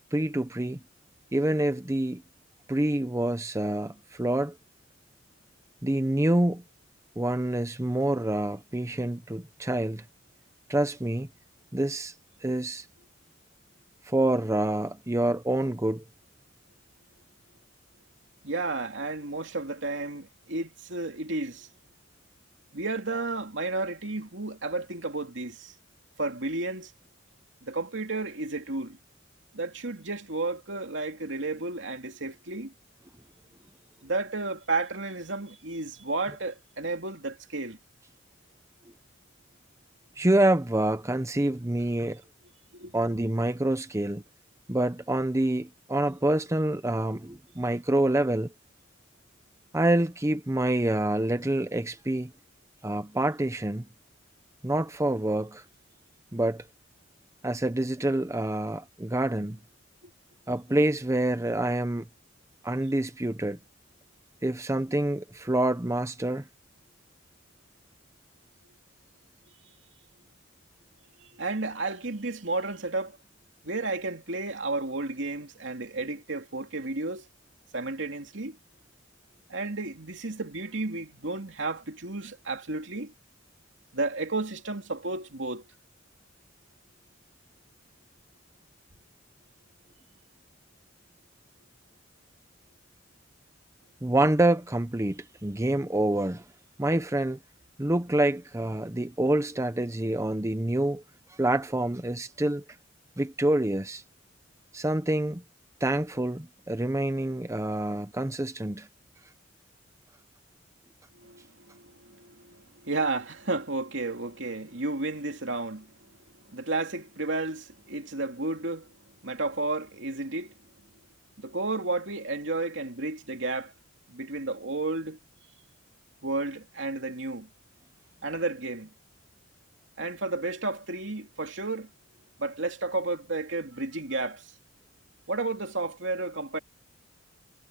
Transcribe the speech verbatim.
pre to pre, even if the pre was uh, flawed, the new one is more uh, patient to child. Trust me, this is for uh, your own good. Yeah, and most of the time it's uh, it is. We are the minority who ever think about this. For billions, the computer is a tool that should just work uh, like reliable and safely. That uh, paternalism is what enable that scale. You have uh, conceived me on the micro scale, but on the on a personal um, micro level, I'll keep my uh, little X P uh, partition not for work, but as a digital uh, garden, a place where I am undisputed. If something flawed, master, And I'll keep this modern setup where I can play our old games and edit uh, four K videos simultaneously. And this is the beauty, we don't have to choose absolutely. The ecosystem supports both. wonder complete, game over. My friend, look like uh, the old strategy on the new platform is still victorious. Something thankful, remaining uh, consistent. Yeah, okay, okay. You win this round. The classic prevails. It's the good metaphor, isn't it? The core, what we enjoy, can bridge the gap between the old world and the new. Another game. And for the best of three, for sure. But let's talk about like uh, bridging gaps. What about the software company?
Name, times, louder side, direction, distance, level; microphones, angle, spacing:
voice 1, 0.1-0.8 1.3-2.2 2.7-4.5 5.8-6.6 7.2-10.0 10.7-11.3 11.7-12.1 12.4-12.9 14.0-16.0 40.2-42.2 42.9-44.2 44.7-48.5 49.7-52.3 52.8-53.9 54.6-55.6 56.3-56.6 57.4-59.6 60.5-62.1 62.6-63.6 64.4-66.4 94.0-96.4 96.8-97.4 97.8-101.0 101.4-102.6 103.2-104.0 104.7-105.4 105.8-108.9, right 1 dB, 15° right, 0.8 m, -27 dB
voice 2, 18.4-21.7 22.7-25.7 26.2-26.9 27.6-29.0 29.5-32.7 34.0-37.8 42.7-42.9 71.2-73.2 73.6-77.3 77.7-78.6 79.5-83.1 83.9-85.7 111.2-115.9 116.5-118.9 119.2-120.5 121.4-123.7 124.1-125.2 126.2-127.5 128.2-128.9 130.0-131.9 132.4-134.5 135.3-136.6, right 3 dB, 75° right, 2.8 m, -32 dB
head